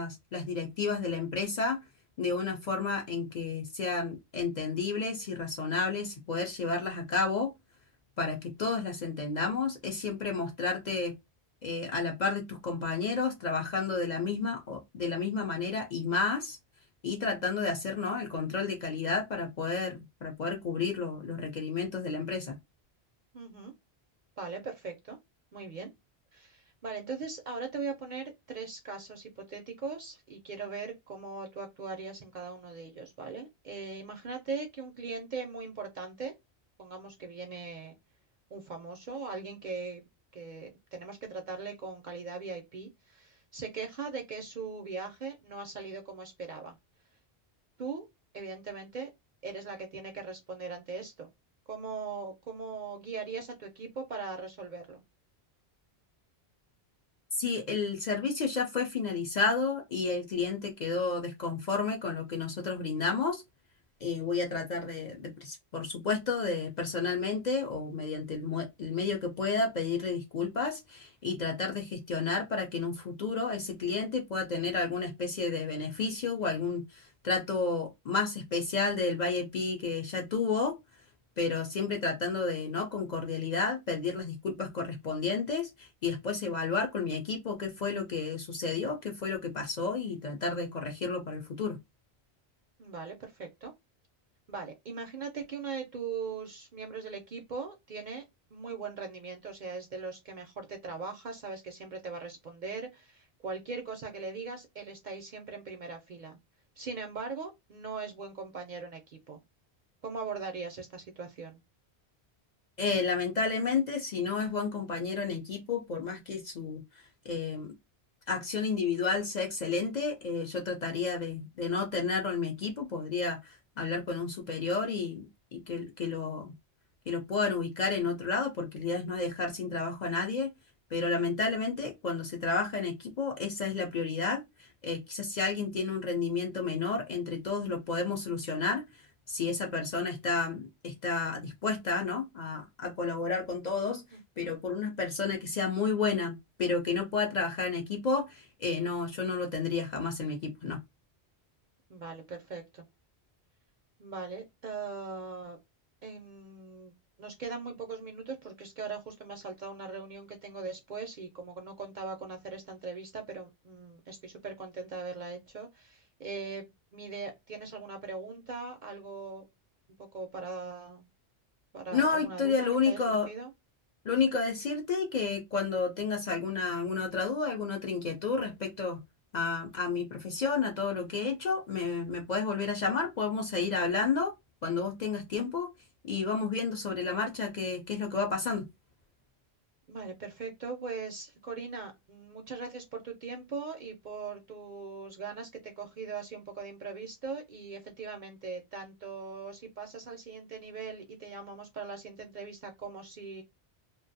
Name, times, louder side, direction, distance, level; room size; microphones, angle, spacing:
voice 1, 0.0-1.8 2.2-7.5 8.2-11.2 11.6-16.6 17.0-22.6 57.3-63.4 64.0-80.8 81.4-91.8 112.8-116.8 117.3-117.7 118.3-126.5 127.1-130.5 130.9-138.8 139.3-144.0 144.4-150.8 171.9-173.3 174.0-179.0 179.3-184.3 184.6-185.7 186.0-188.6, left 4 dB, 55° left, 0.5 m, -31 dB
voice 2, 23.3-23.7 24.4-25.2 25.5-25.9 26.3-36.3 36.8-37.9 38.5-40.0 40.3-46.8 47.8-48.1 48.3-49.1 49.4-51.3 51.7-55.0 92.8-93.7 94.5-98.2 98.5-106.4 106.8-109.4 110.0-111.6 144.1-144.2 151.9-152.8 154.0-155.6 156.0-156.9 157.2-166.7 166.9-169.4 170.0-171.1 171.7-173.5 189.9-203.4, right 4 dB, 60° right, 0.5 m, -40 dB
2.4 x 2.2 x 2.5 m
omnidirectional pair, 1.1 m